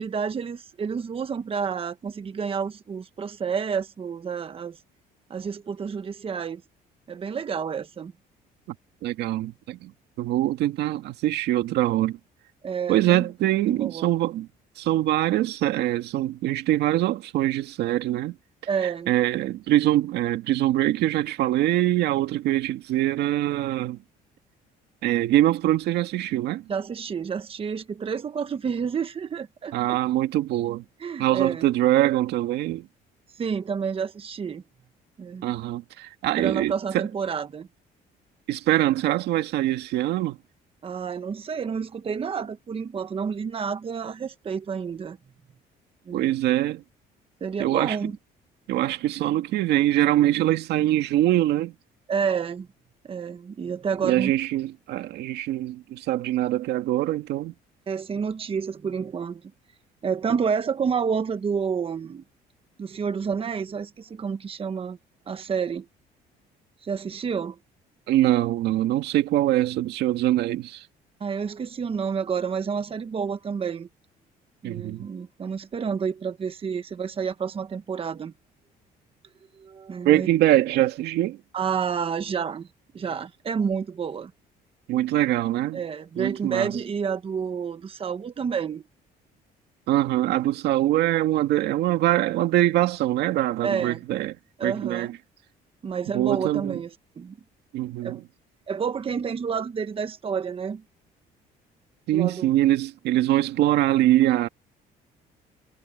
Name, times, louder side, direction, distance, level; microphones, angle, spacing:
voice 1, 0.0-4.8 5.3-6.6 7.1-8.1 12.6-13.2 13.7-14.1 18.7-19.1 26.7-30.0 31.0-31.6 33.4-34.6 35.2-35.5 36.4-37.7 40.8-45.2 46.1-46.3 47.4-48.2 52.1-52.7 53.0-54.3 57.9-59.4 60.0-62.2 62.8-65.0 65.3-65.9 66.8-67.6 71.2-73.9 74.6-78.3 79.6-80.3 81.5-82.7 82.9-84.3 85.7-88.8 93.6-94.0 94.6-95.1 95.8-97.4 98.0-98.2 98.7-100.8 102.1-102.5, right 6 dB, 35° right, 1.2 m, -29 dB
voice 2, 9.0-9.9 10.2-12.2 12.9-14.5 14.8-18.4 19.1-24.0 25.0-26.6 29.7-30.8 31.2-32.9 35.4-37.1 38.5-40.4 46.1-46.8 47.6-48.0 48.7-51.7 54.0-57.5 68.1-70.8 74.6-75.1 80.1-81.4 84.9-85.8 86.2-86.7 89.9-94.3 94.6-95.1 96.1-96.8 97.7-98.2 102.1-104.5, right 14 dB, 80° right, 1.9 m, -23 dB
cardioid pair, 110°, 17 cm